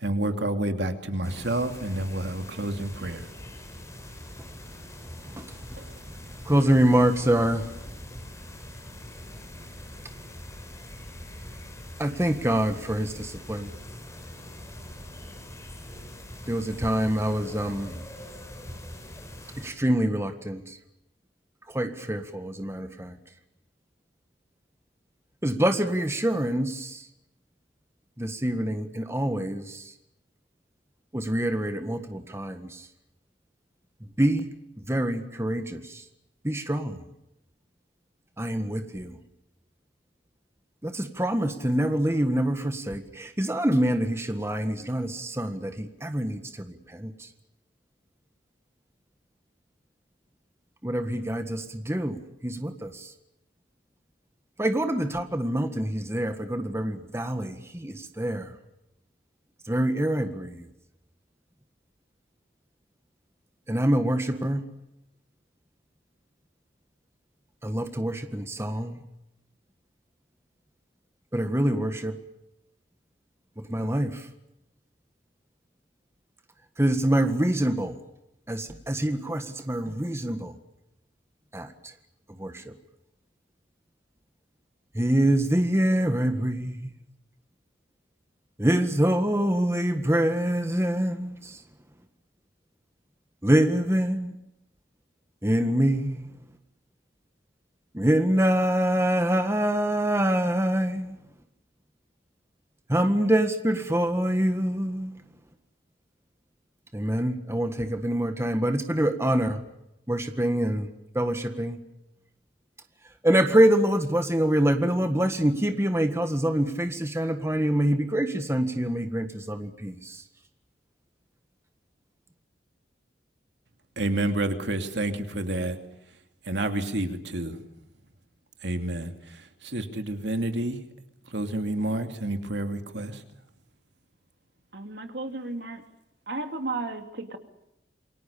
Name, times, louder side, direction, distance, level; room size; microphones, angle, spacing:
voice 1, 0.0-3.3 5.8-5.9 124.0-125.8 126.5-127.6 128.6-130.8 131.3-133.2, right 1 dB, 85° right, 2.7 m, -29 dB
sound 1, 1.2-19.7, left 1 dB, 15° left, 6.8 m, -43 dB
voice 2, 6.5-7.6 12.0-13.7 16.5-17.9 19.6-20.6 21.7-23.1 25.4-26.9 28.2-29.6 31.1-32.7 34.2-34.4 34.9-35.8 36.4-37.0 38.4-39.1 40.8-46.4 47.0-47.1 50.8-52.2 52.4-52.9 54.6-57.5 57.8-58.4 59.7-60.5 63.7-64.6 67.6-69.0 71.3-72.1 73.7-74.1 76.8-77.9 78.5-80.5 81.5-81.7 82.4-82.5 85.0-86.7 88.6-91.3 93.4-94.3 95.4-96.2 97.9-101.1 102.9-105.1 106.9-109.6 110.1-110.9 111.1-111.8 113.2-119.9, right 1 dB, 15° right, 1.7 m, -25 dB
voice 3, 134.7-135.8 136.3-137.4, right 3 dB, 65° right, 2.8 m, -33 dB
28.5 x 24.0 x 6.9 m
head